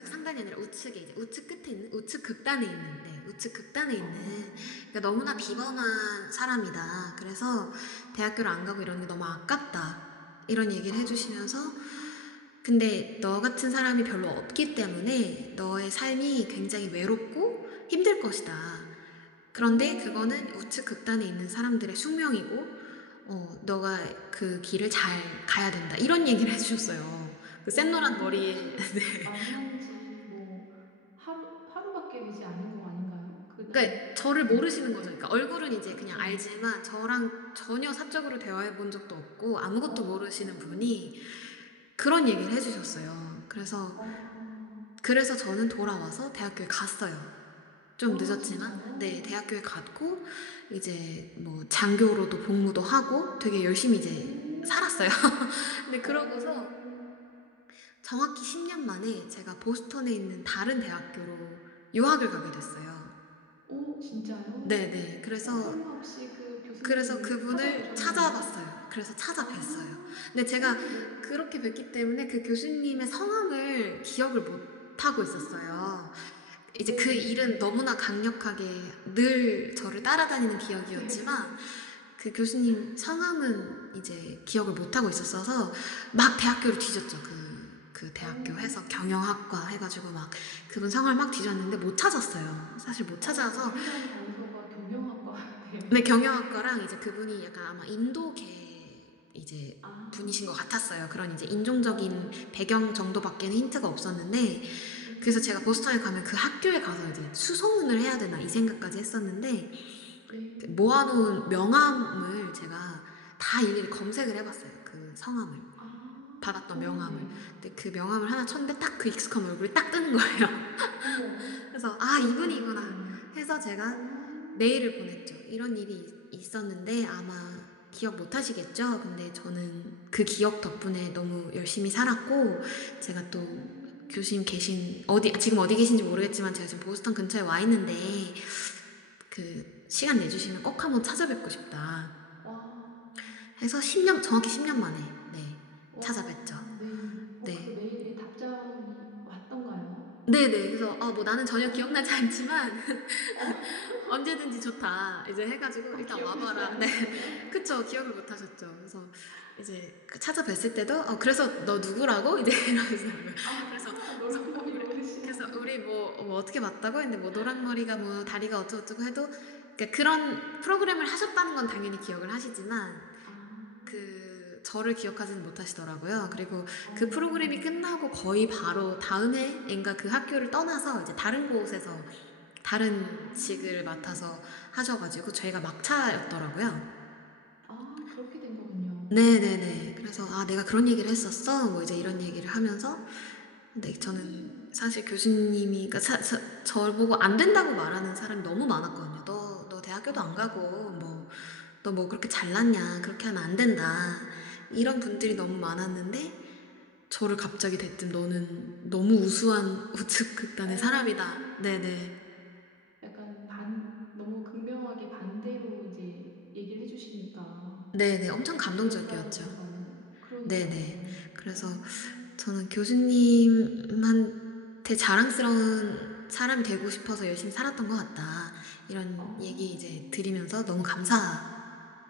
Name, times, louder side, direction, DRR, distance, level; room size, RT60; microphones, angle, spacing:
voice 1, 0.0-10.0 10.5-19.1 19.5-29.6 33.7-33.9 34.2-41.7 42.0-44.0 45.0-47.3 48.0-48.7 49.0-54.3 54.7-56.6 57.7-61.6 61.9-63.1 64.7-65.7 66.8-70.9 71.3-74.6 75.0-94.1 95.9-99.0 99.3-99.7 100.1-110.2 110.7-115.6 116.4-117.2 117.6-121.2 121.7-122.9 123.3-124.0 124.6-127.7 127.9-133.6 134.1-138.9 139.3-139.6 139.9-142.1 143.2-145.6 146.0-146.2 146.5-146.6 147.4-147.7 150.3-163.6 164.0-164.1 165.5-173.1 173.9-182.2 182.6-186.9 189.1-193.5 193.7-206.5 207.1-212.1 217.9-219.6 220.5-224.3 224.8-231.4, left 4 dB, 65° left, 10 dB, 0.6 m, -30 dB
voice 2, 4.0-6.0 10.9-12.2 19.5-20.4 27.7-28.8 29.2-30.9 31.2-34.0 34.5-34.6 35.0-35.1 35.9-36.4 39.9-40.1 40.3-40.9 43.9-44.8 48.1-49.3 54.1-55.2 56.0-57.1 63.7-64.9 65.4-68.5 69.4-70.3 70.6-71.1 75.1-75.9 76.8-77.7 80.2-80.4 80.9-81.3 82.7-82.8 88.2-89.1 93.2-96.0 97.8-97.9 99.8-100.8 101.9-102.3 105.0-105.9 110.3-110.8 115.8-117.3 120.2-120.5 121.0-121.4 122.2-123.2 123.9-124.7 133.3-134.3 142.4-143.4 145.9-150.1 151.6-152.5 153.4-154.2 155.9-157.3 159.3-159.6 163.4-165.7 167.3-167.6 173.2-174.1 176.8-177.7 182.9-184.2 187.7-189.5 193.8-194.7 200.1-201.0 204.8-205.5 210.6-211.5 213.1-213.9 214.1-217.9 218.5-220.0 220.2-221.2 221.5-222.4 229.2-230.2, right 1 dB, 85° right, -2 dB, 2.0 m, -40 dB
23.5 x 14.0 x 2.9 m, 2.8 s
head